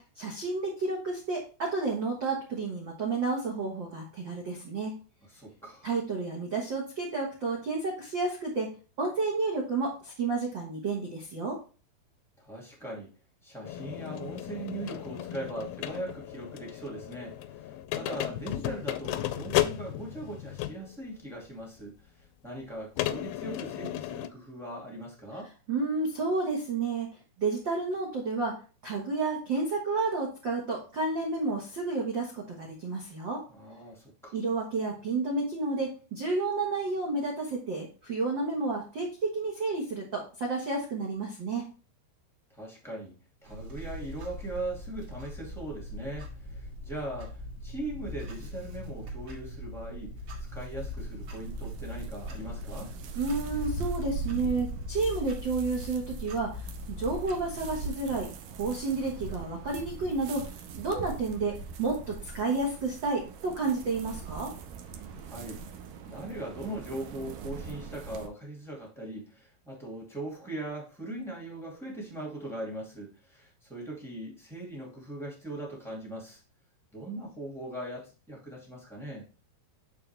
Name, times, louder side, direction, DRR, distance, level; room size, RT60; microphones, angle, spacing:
voice 1, 0.0-4.9 5.8-8.7 9.0-11.6 25.7-27.1 27.4-28.5 28.8-33.4 34.3-41.7 53.1-58.3 58.6-64.5, right 3 dB, 85° right, -2 dB, 1.0 m, -31 dB
voice 2, 5.3-5.9 12.4-13.1 13.4-25.5 33.5-34.3 42.5-43.1 43.4-50.1 50.4-52.9 65.2-65.6 66.0-76.4 76.9-79.2, right 1 dB, ahead, -3 dB, 0.6 m, -40 dB
sound 1, 13.6-21.0 21.8-21.9 23.0-24.3, left 13 dB, 80° left, 2.2 m, -34 dB
Clock, 43.4-57.9, equal, 45° right, 2.8 m, -39 dB
sound 2, 50.6-68.3, right 6 dB, 70° right, 2.2 m, -43 dB
11.0 x 3.6 x 3.4 m, 0.35 s
omnidirectional pair, 4.6 m